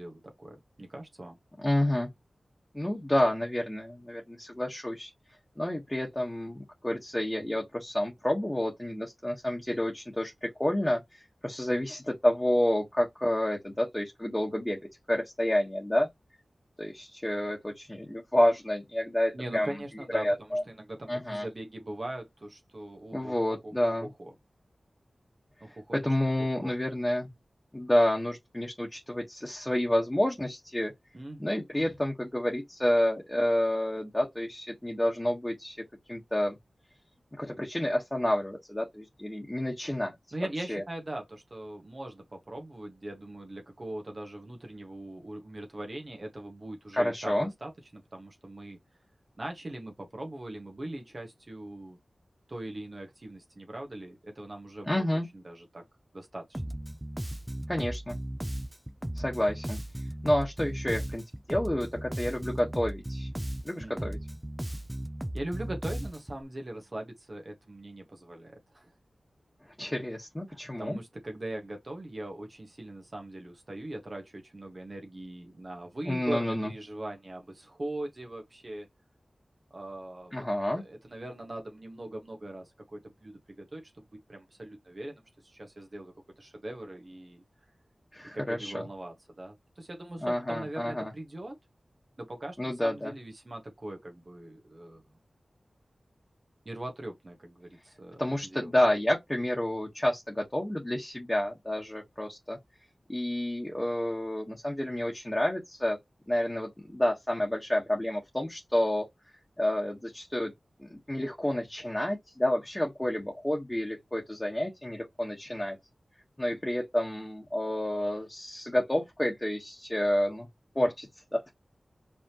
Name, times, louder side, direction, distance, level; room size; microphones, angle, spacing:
voice 1, 0.0-1.4 19.3-24.3 25.6-26.1 26.6-26.7 31.1-31.5 40.3-48.8 49.4-52.0 52.5-55.0 55.3-55.8 56.1-56.6 63.8-64.1 65.3-68.9 70.5-78.9 79.7-80.4 80.7-87.4 88.3-91.5 92.2-95.0 96.6-98.7, right 1 dB, 45° right, 1.5 m, -41 dB
voice 2, 1.6-2.1 2.7-5.1 5.6-14.8 15.1-16.1 16.8-19.7 20.1-20.6 21.1-21.4 23.1-24.1 25.9-27.3 27.7-30.9 31.4-35.8 36.1-36.6 37.3-40.2 40.7-40.8 46.9-47.5 54.8-55.3 57.7-58.2 59.1-59.8 60.2-61.2 61.5-63.3 63.6-64.2 69.8-71.0 76.1-76.7 80.3-80.8 88.1-88.9 90.2-91.1 92.6-93.1 98.2-102.6 103.1-106.0 106.3-109.0 109.6-110.5 110.8-115.8 116.4-120.5 120.7-121.5, left 1 dB, 15° left, 1.4 m, -29 dB
Bass guitar, 56.5-66.4, right 1 dB, 15° right, 0.6 m, -36 dB
5.1 x 3.3 x 3.0 m
wide cardioid pair, 60°, 0 cm